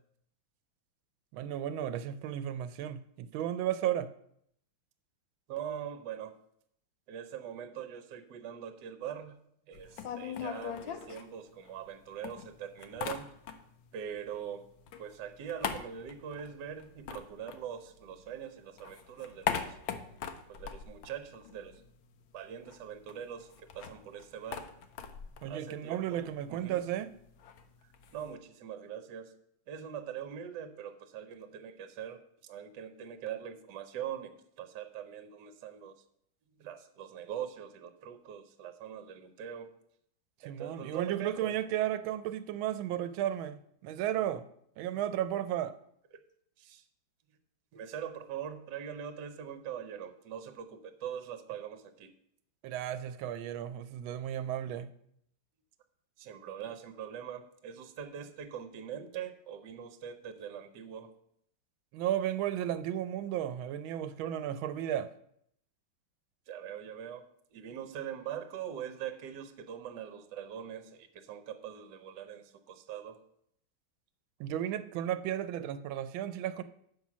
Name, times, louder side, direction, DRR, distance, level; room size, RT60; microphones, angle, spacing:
voice 1, 1.3-4.1 25.4-27.1 40.4-44.5 44.8-45.7 52.6-54.9 61.9-65.1 74.4-76.6, right 11 dB, 85° right, 13 dB, 1.4 m, -34 dB
voice 2, 5.5-6.3 7.1-9.4 9.7-13.3 13.9-14.6 15.0-19.8 20.5-21.8 22.3-24.7 25.5-26.8 28.1-29.3 29.7-34.3 34.6-35.9 36.6-39.7 40.4-41.5 46.6-46.8 47.7-52.1 56.2-61.1 66.5-67.2 67.5-73.2, right 9 dB, 65° right, 9 dB, 1.3 m, -42 dB
sound 1, 9.7-11.9 12.2-13.9 14.1-18.3 18.6-21.9 22.2-22.3 22.5-28.3, left 8 dB, 80° left, 1.5 m, -41 dB
7.4 x 5.6 x 6.1 m, 0.71 s
omnidirectional pair, 2.2 m